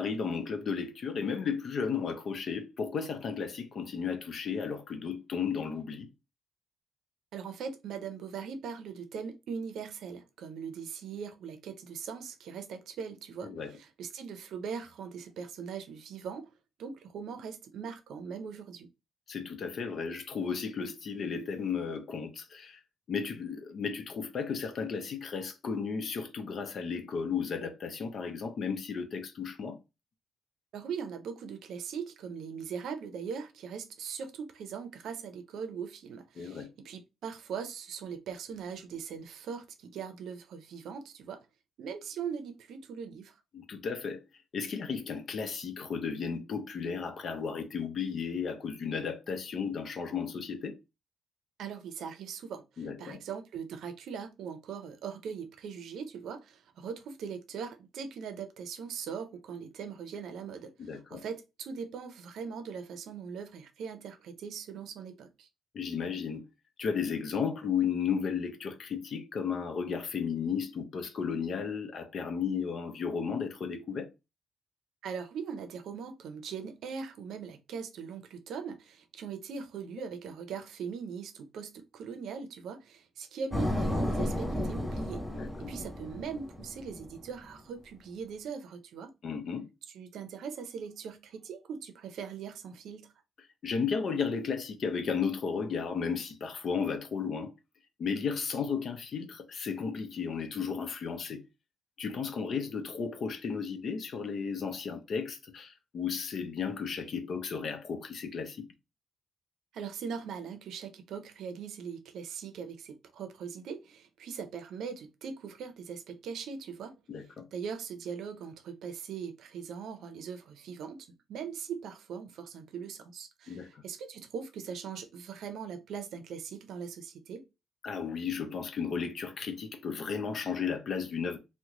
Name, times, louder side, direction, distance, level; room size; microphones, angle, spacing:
voice 1, 0.0-6.1 13.4-13.7 19.3-22.8 23.1-29.8 36.4-36.7 43.5-44.2 44.5-50.8 52.8-53.2 60.8-61.2 65.7-66.4 66.8-74.1 85.3-85.7 89.2-89.7 93.6-97.5 98.0-101.4 102.0-108.7 117.1-117.5 123.5-123.8 127.8-131.4, left 6 dB, 55° left, 0.6 m, -34 dB
voice 2, 7.3-16.5 16.8-18.9 30.7-41.5 41.8-43.4 51.6-65.5 75.0-85.2 85.6-89.1 89.9-93.1 109.7-117.0 117.5-127.4, right 6 dB, 75° right, 0.6 m, -40 dB
sound 1, 83.5-87.2, left 1 dB, 10° left, 0.7 m, -33 dB
2.9 x 2.1 x 3.6 m
cardioid pair, 90°, 0 cm